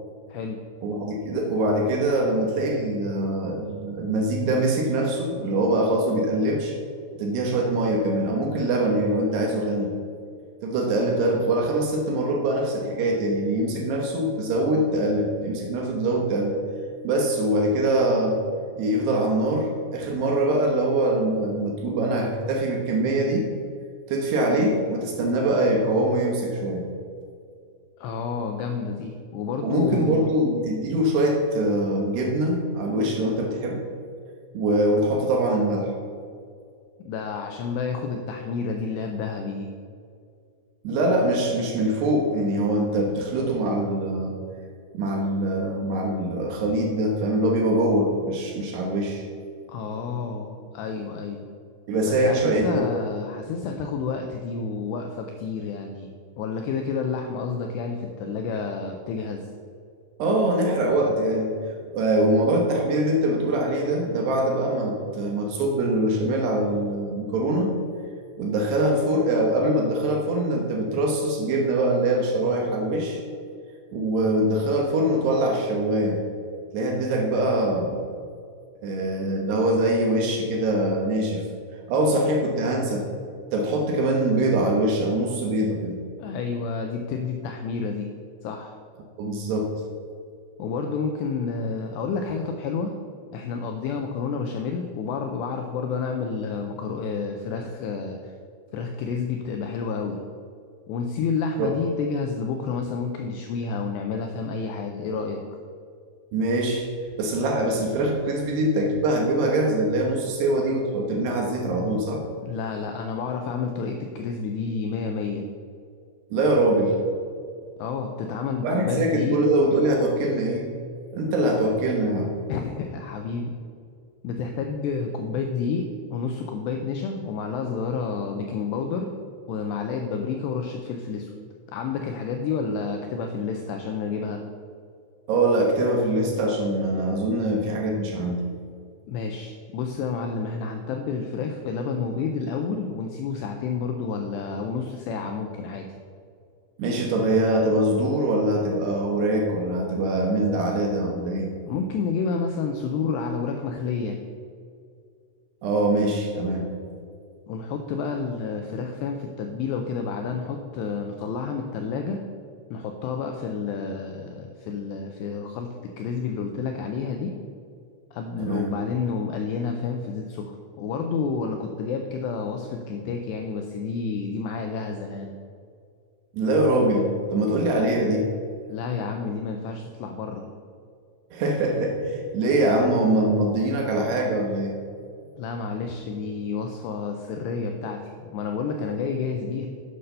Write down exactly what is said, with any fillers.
حلو. وبعد كده وبعد كده لما تلاقي ال- ال- المزيج ده مسك نفسه، اللي هو بقى خلاص ما بيتقلبش، تديها شوية مية كمان أو ممكن لبن يعني لو أنت عايزه غني. تفضل تقلب تقلب ولا خمس ست مرات بقى نفس الحكاية تاني، يعني يمسك نفسه تزود تقلب، يمسك نفسه تزود تقلب بس. وبعد كده يفضل على النار. آخر مرة بقى اللي هو لما لما تقول بقى أنا هكتفي بالكمية دي، تطفي عليه وتستناه بقى قوامه يمسك شوية. اه جامدة دي وممكن وبرضو. برضو تديله شوية آه، جبنة على الوش لو أنت بتحب، و- وتحط طبعا الملح. ده عشان بقى ياخد التحميرة دي اللي هي الذهبي دي. لا لا، مش مش من فوق يعني، هو أنت بتخلطه مع ال مع ال مع الخليط ده، فاهم؟ اللي هو بيبقى جوه، مش مش على الوش. اه ايوه ايوه. يبقى بس سايح شوية كده. حاسسها حاسسها هتاخد وقت دي ووقفة كتير يعني، ولا كده كده اللحمة قصدك يعني في التلاجة بتجهز. اه نحرق وقت يعني. و- وموضوع التحمير اللي انت بتقول عليه ده ده بعد بقى ما ت- ما تصب البشاميل على المكرونة وتدخلها الفرن، او قبل ما تدخلها الفرن انت بترصص جبنة بقى اللي هي الشرايح على الوش، وتدخلها الفرن وتولع الشواية، تلاقيها اديتك بقى آه، اللي هو زي وش كده ناشف. او صحيح كنت هنسى، انت بتحط كمان بيضة على الوش او نص بيضة كده. ايوه دي بتدي التحميرة دي صح. بالظبط. وبرضه ممكن آه، اقول لك حاجة طب حلوة. احنا نقضيها مكرونة بشاميل، وبعرف بعرف برضه انا اعمل آه، مكرو... آه، فراخ آه، فراخ كريسبي بتبقى حلوة قوي. ونسيب اللحمة دي اه تجهز لبكرة مثلا، ممكن نشويها او نعملها فاهم اي حاجة، ايه رأيك؟ ماشي. بس اللحمة بس الفراخ الكريسبي دي انت اكيد بقى هتجيبها جاهزة اللي هي نص سوا دي وترميها على الزيت على طول، صح؟ لا لا انا بعرف اعمل طريقة الكريسبي دي مية مية. لا يا راجل. اه بتتعمل واحد بكوباية ساكت دقيق. كل ده وتقولي هتوكلنا ايه؟ انت اللي هتوكلنا يا عم. حبيبي. بتحتاج كوباية دقيق ونص كوباية نشا ومعلقة صغيرة بيكنج باودر ومعلقة بابريكا ورشة فلفل اسود. عندك الحاجات دي ولا اكتبها في الليست عشان نجيبها؟ اه لا، اكتبها في الليست عشان انا اظن في حاجات مش عندي. ماشي بص يا معلم، احنا هنتبل الفراخ بلبن وبيض الاول ونسيبه ساعتين برضو ولا او نص ساعة ممكن عادي. ماشي. طب هي هتبقى صدور ولا هتبقى وراك ولا هتبقى من ده على ده ولا ايه؟ ممكن نجيبها مثلا صدور على وراك مخلية. اه ماشي تمام. ونحط بقى الفراخ فاهم في التتبيلة وكده، بعدها نحط نطلعها من التلاجة. نحطها بقى في ال في ال في خلطة الكريسبي اللي قلت لك عليها دي قبل، تمام. وبعدين نقوم قلينا فاهم في زيت سخن. وبرضه انا كنت جايب كده وصفة كنتاكي يعني، بس دي دي معايا جاهزة يعني. لا يا راجل، طب ما تقولي عليها دي. لا يا عم دي ما ينفعش تطلع بره. ليه يا عم، هم مضيينك على حاجة ولا ايه؟ لا معلش دي وصفة سرية بتاعتي، ما انا بقول لك انا جاي جاهز بيها.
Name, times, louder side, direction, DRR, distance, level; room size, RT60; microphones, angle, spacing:
voice 1, 0.8-6.8 7.2-10.0 10.6-16.6 17.0-18.4 18.8-23.5 24.1-26.9 29.6-33.8 34.5-35.9 40.8-44.3 44.9-49.3 51.9-52.9 60.2-61.5 61.9-67.7 68.4-73.2 73.9-76.2 76.7-78.0 78.8-81.5 81.9-83.1 83.5-86.0 89.2-89.7 101.6-101.8 106.3-106.9 107.2-112.2 116.3-117.0 118.6-120.7 121.1-122.4 135.3-138.4 146.8-151.5 155.6-156.7 168.4-168.7 176.3-178.3 181.3-184.8, right 1 dB, 70° right, 1 dB, 2.8 m, -23 dB
voice 2, 28.0-30.3 37.1-39.7 49.7-51.5 52.0-56.1 56.4-59.5 86.2-88.1 88.4-88.8 90.6-92.9 93.3-98.3 98.7-100.2 100.9-105.4 112.4-115.4 117.8-119.4 122.5-123.5 124.2-129.1 129.5-131.3 131.7-134.4 139.1-145.9 151.7-154.2 157.5-162.2 162.7-167.3 168.1-175.3 178.7-180.5 185.4-189.7, left 5 dB, 90° left, 4 dB, 2.4 m, -30 dB
9.7 x 8.3 x 6.7 m, 2.3 s
omnidirectional pair, 5.8 m